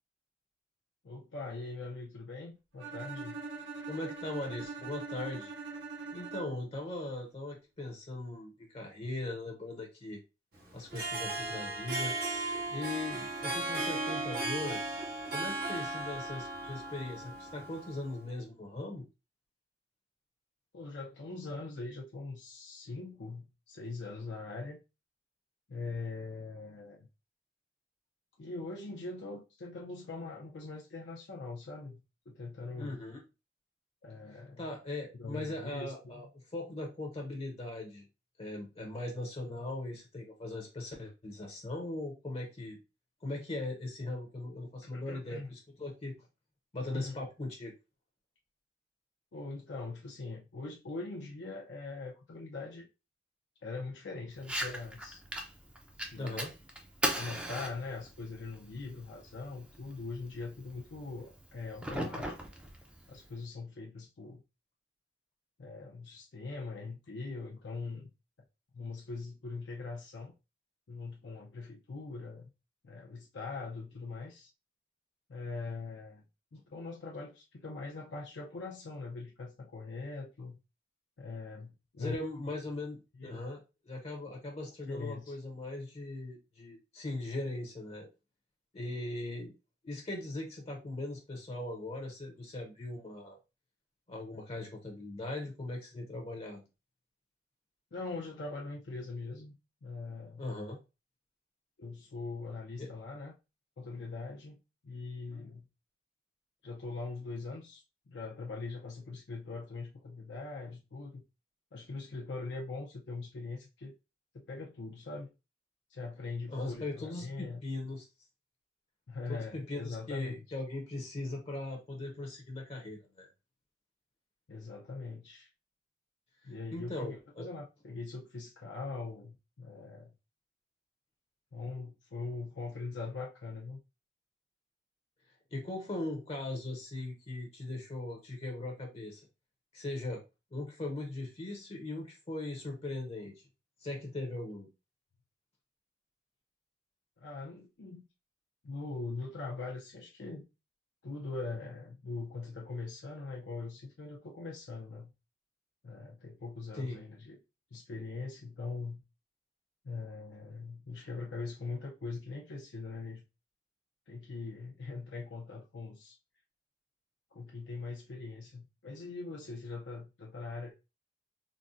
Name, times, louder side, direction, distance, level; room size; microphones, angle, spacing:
voice 1, 1.0-3.4 20.7-24.8 25.7-27.1 28.4-33.0 34.0-34.7 35.1-36.2 44.9-45.5 46.9-47.3 49.3-52.9 53.6-55.2 56.1-56.4 57.1-62.4 63.1-64.4 65.6-68.1 68.7-70.3 70.9-72.5 72.8-74.5 75.3-76.2 76.5-80.6 81.2-82.2 83.1-83.4 84.9-85.3 97.9-99.5 99.8-100.4 101.8-103.4 103.8-104.6 104.8-105.7 106.6-111.2 111.7-113.9 114.3-115.3 115.9-117.6 119.1-120.4 124.5-125.5 126.4-130.1 131.5-133.8 147.2-148.0 148.6-150.4 151.0-155.1 155.8-157.4 157.7-159.0 159.8-163.2 164.1-166.2 167.3-170.7, left 3 dB, 75° left, 0.5 m, -42 dB
Bowed string instrument, 2.8-6.8, right 4 dB, 85° right, 0.5 m, -42 dB
voice 2, 3.9-5.5 6.1-10.2 10.7-12.1 12.7-14.8 15.3-19.0 32.8-33.2 34.3-36.3 36.5-38.0 38.4-42.8 43.2-46.1 46.7-47.7 56.1-56.5 82.0-88.1 88.7-89.5 89.8-93.4 94.1-96.7 100.4-100.8 102.8-102.9 116.5-118.1 119.3-123.3 126.4-127.5 135.5-139.3 139.7-140.2 140.5-143.5 143.8-144.7 156.7-157.0, left 2 dB, 35° left, 0.6 m, -39 dB
Harp, 10.8-18.1, right 2 dB, 55° right, 0.9 m, -36 dB
Fire, 54.4-63.4, right 1 dB, 5° right, 0.4 m, -40 dB
3.9 x 2.1 x 2.4 m
head